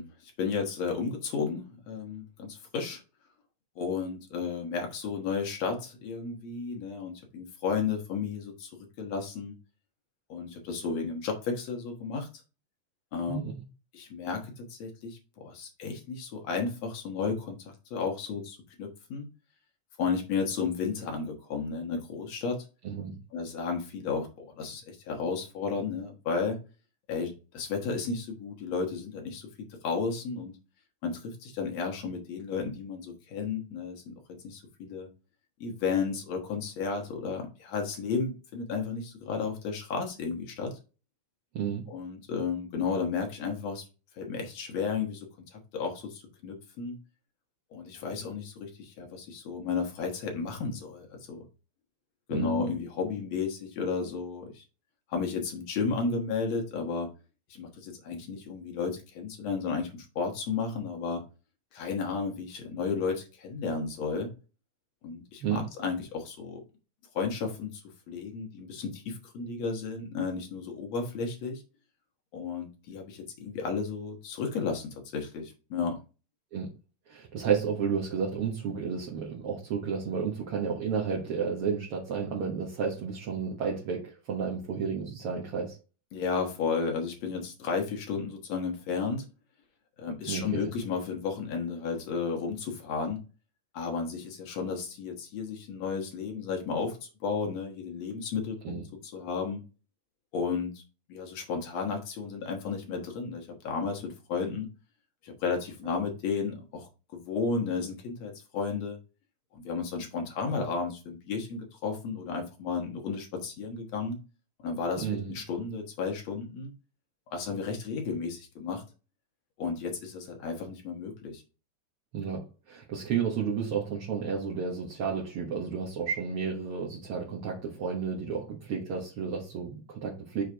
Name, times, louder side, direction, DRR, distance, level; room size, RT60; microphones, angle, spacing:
voice 1, 0.0-3.0 3.8-8.7 9.0-9.5 10.3-12.3 13.1-13.4 13.9-17.6 17.9-19.3 20.0-22.7 23.3-26.6 27.1-30.6 31.0-34.2 34.4-35.1 35.6-40.7 41.9-43.9 44.2-47.0 47.7-51.5 52.3-54.6 55.1-57.1 57.5-61.2 61.7-64.3 65.0-66.6 67.1-71.6 72.3-76.0 86.1-89.2 90.0-93.2 93.7-99.6 100.3-100.8 101.1-104.7 105.2-109.0 109.5-114.2 114.6-116.7 117.3-118.8 119.6-121.4, left 5 dB, 60° left, 2 dB, 2.3 m, -33 dB
voice 2, 13.3-13.6 22.8-23.2 41.5-41.9 52.3-52.7 65.4-65.6 76.5-76.7 77.1-85.8 90.2-90.7 98.6-98.8 115.0-115.3 122.1-130.4, right 6 dB, 55° right, -3 dB, 1.7 m, -32 dB
6.5 x 4.5 x 3.4 m, 0.32 s
omnidirectional pair, 3.9 m